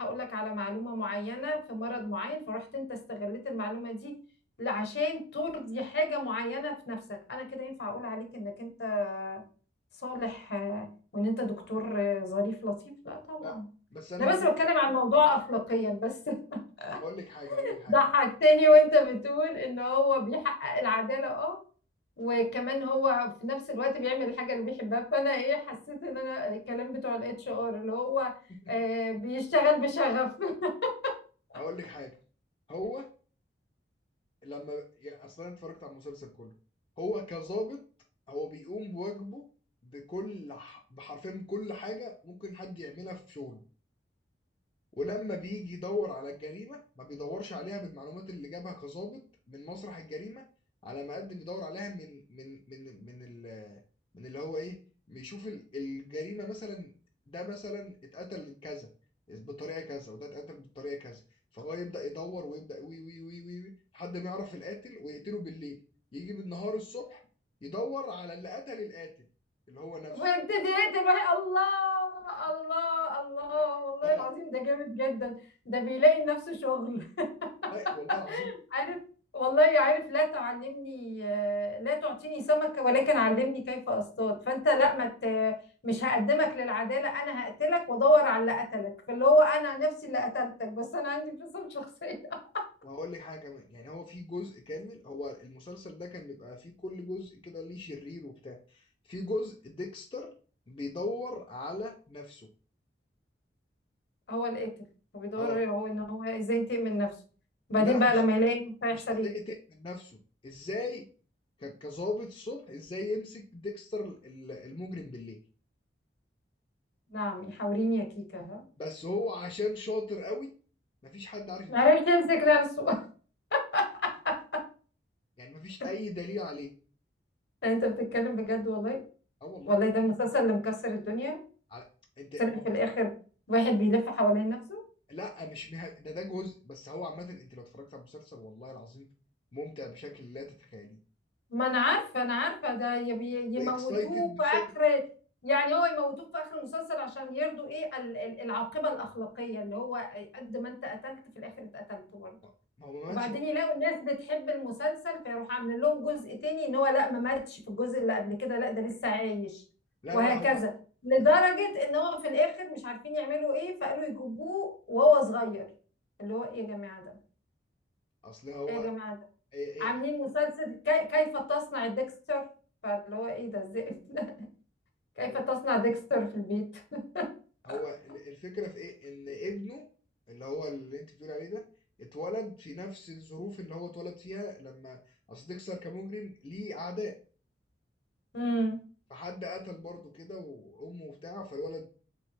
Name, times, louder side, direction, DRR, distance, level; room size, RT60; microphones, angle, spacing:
voice 1, 0.0-4.1 4.6-9.4 10.0-10.9 11.1-12.8 13.0-13.6 14.2-17.0 17.5-21.6 22.2-28.3 28.7-31.2 70.1-75.3 75.7-77.7 78.1-79.0 79.3-85.6 85.8-92.6 104.3-104.7 105.1-107.1 107.7-109.3 117.1-118.6 121.7-123.0 123.5-124.6 127.6-129.0 129.7-131.4 132.4-133.1 133.5-134.8 141.5-145.0 145.4-152.3 153.1-159.6 160.1-160.7 161.0-165.7 166.2-167.0 168.7-169.1 169.8-172.5 172.8-174.3 175.2-177.3 188.3-188.8, left 2 dB, 65° left, 4 dB, 0.8 m, -29 dB
voice 2, 13.9-14.5 16.9-17.9 28.8-28.9 31.5-32.1 32.7-33.1 34.4-36.5 37.0-37.8 38.3-39.4 39.8-43.6 45.0-49.2 49.5-50.4 50.8-53.8 54.1-54.8 55.1-56.9 57.3-58.9 59.3-61.2 61.5-65.8 66.1-67.2 67.6-69.1 69.7-70.3 74.0-74.3 77.7-78.5 92.8-100.3 100.7-102.5 105.4-105.6 107.8-108.2 108.9-111.1 111.6-115.4 118.8-120.5 121.0-121.9 125.4-126.7 129.4-129.7 131.7-131.8 132.2-132.6 135.1-139.1 139.5-141.0 143.6-144.6 152.8-153.4 160.0-160.6 168.2-168.9 169.5-169.9 175.2-175.4 177.7-179.9 180.3-181.6 182.0-187.1 189.1-191.9, left 2 dB, 30° left, 0 dB, 0.4 m, -39 dB
3.2 x 3.0 x 3.2 m, 0.39 s
head